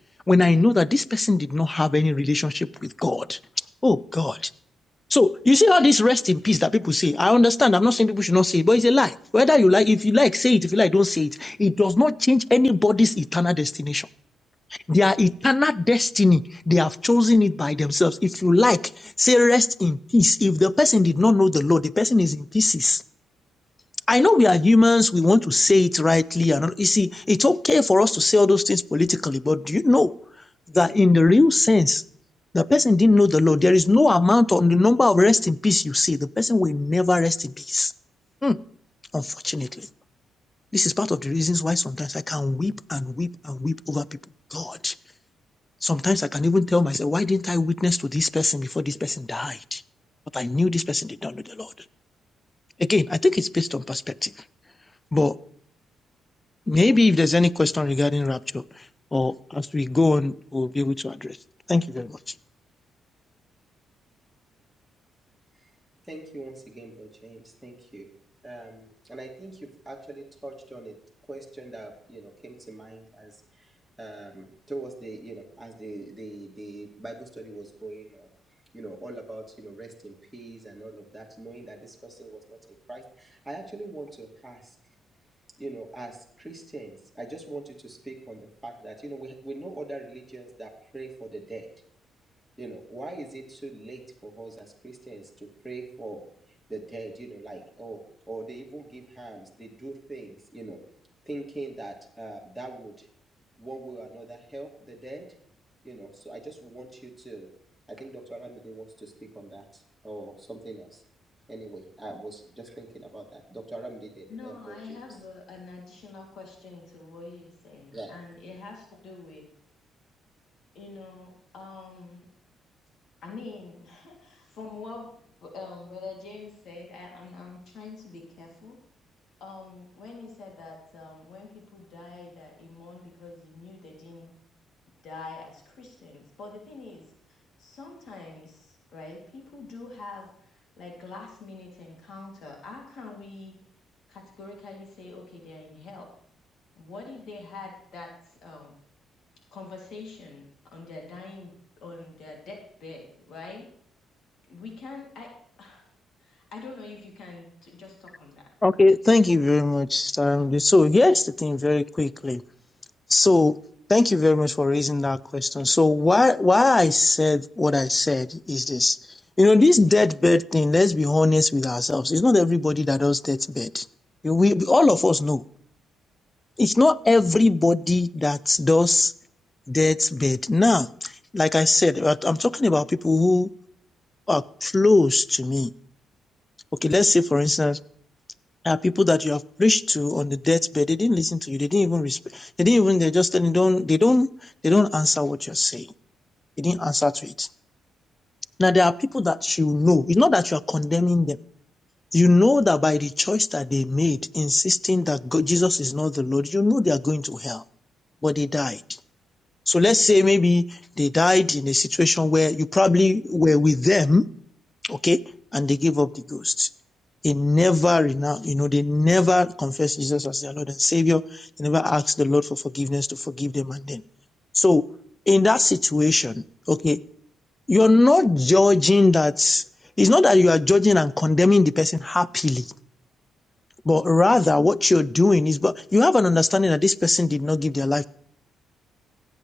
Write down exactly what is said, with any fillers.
when I know that this person did not have any relationship with God. Oh, God. So you see how this rest in peace that people say, I understand, I'm not saying people should not say it, but it's a lie. Whether you like, if you like, say it, if you like, don't say it. It does not change anybody's eternal destination. Their eternal destiny, they have chosen it by themselves. If you like, say rest in peace. If the person did not know the Lord, the person is in pieces. I know we are humans, we want to say it rightly. And you see, it's okay for us to say all those things politically, but do you know that in the real sense, the person didn't know the Lord? There is no amount on the number of rest in peace you say. The person will never rest in peace. Hmm. Unfortunately. This is part of the reasons why sometimes I can weep and weep and weep over people. God. Sometimes I can even tell myself, why didn't I witness to this person before this person died? But I knew this person did not know the Lord. Again, I think it's based on perspective. But maybe if there's any question regarding rapture, or as we go on, we'll be able to address. Thank you very much. Thank you once again, Bro James. Thank you. Um, and I think you've actually touched on a question that, you know, came to mind as um, towards the, you know, as the, the, the Bible study was going on, you know, all about, you know, rest in peace and all of that, knowing that this person was not in Christ. I actually want to ask, you know, as Christians, I just wanted to speak on the fact that, you know, we, we know other religions that pray for the dead. You know, why is it too late for us as Christians to pray for the dead? You know, like, oh, or they even give alms, they do things, you know, thinking that uh, that would, one way or another, help the dead. You know, so I just want you to, I think Doctor Aramide wants to speak on that or something else. Anyway, I was just thinking about that. Doctor Aramide did. No, uh, I have a, an additional question to what you're saying, yeah. And it has to do with, you know, um, I mean, from what um, Brother James said, I, I'm, I'm trying to be careful. Um, when he said that um, when people die, that he mourned because he knew they didn't die as Christians. But the thing is, sometimes, right, people do have like last minute encounter. How can we categorically say, okay, they're in hell? What if they had that um, conversation on their dying, on their deathbed, right? We can, I, I don't know if you can t- just talk on that. Okay, thank you very much, Sister. So here's the thing very quickly. So thank you very much for raising that question. So why why I said what I said is this. You know, this deathbed thing, let's be honest with ourselves. It's not everybody that does deathbed. We, all of us know. It's not everybody that does deathbed. Now, like I said, I'm talking about people who are close to me. Okay, let's say, for instance, there are people that you have preached to on the deathbed. They didn't listen to you. They didn't even respect. They didn't even. They just they don't. They don't. They don't answer what you're saying. They didn't answer to it. Now there are people that you know. It's not that you are condemning them. You know that by the choice that they made, insisting that God, Jesus is not the Lord, you know they are going to hell, but they died. So let's say maybe they died in a situation where you probably were with them, okay, and they gave up the ghost. They never renounce, you know, they never confess Jesus as their Lord and Savior. They never ask the Lord for forgiveness to forgive them. And then, so in that situation, okay, you're not judging that. It's not that you are judging and condemning the person happily, but rather what you're doing is, but you have an understanding that this person did not give their life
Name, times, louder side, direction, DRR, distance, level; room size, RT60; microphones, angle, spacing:
voice 1, 0.3-3.4 3.8-4.5 5.1-14.1 14.9-18.8 19.2-23.0 24.1-30.1 30.7-32.0 32.5-37.9 38.4-38.6 39.1-39.9 40.7-44.1 44.5-44.9 45.8-49.8 50.3-51.7 52.8-54.3 55.1-55.4 56.7-58.6 59.1-61.4 61.7-62.2 158.6-162.4 163.1-163.6 163.9-169.0 169.4-173.8 174.2-175.4 176.6-179.1 179.7-183.5 184.3-185.7 186.8-187.8 188.6-194.3 194.6-195.9 196.6-197.5 198.6-201.4 202.1-207.6 208.2-208.8 209.7-210.7 211.0-214.3 214.8-215.2 215.5-216.7 217.2-224.0 224.6-224.9 225.3-227.0 227.7-229.6 230.0-232.7 233.9-238.0, left 2 dB, 20° left, 21 dB, 0.4 m, -20 dB
voice 2, 66.0-68.1 68.4-70.9 71.3-78.3 78.7-84.8 85.6-91.7 92.6-96.2 96.5-98.0 98.3-100.8 101.2-103.1 103.6-105.3 105.8-107.5 107.9-111.0 111.5-115.2 117.9-118.1, right 2 dB, ahead, -2 dB, 2.4 m, -42 dB
voice 3, 114.3-119.5 120.7-122.3 123.2-125.1 125.4-128.8 129.4-134.3 135.0-137.1 137.6-143.6 144.1-146.1 146.8-148.7 149.5-150.4 150.7-151.5 151.8-153.7 154.5-155.3 155.6-155.8 156.2-158.4 158.8-159.0, left 3 dB, 70° left, 0 dB, 3.0 m, -44 dB
16.5 x 8.1 x 3.4 m, 0.66 s
cardioid pair, 90°, 0 cm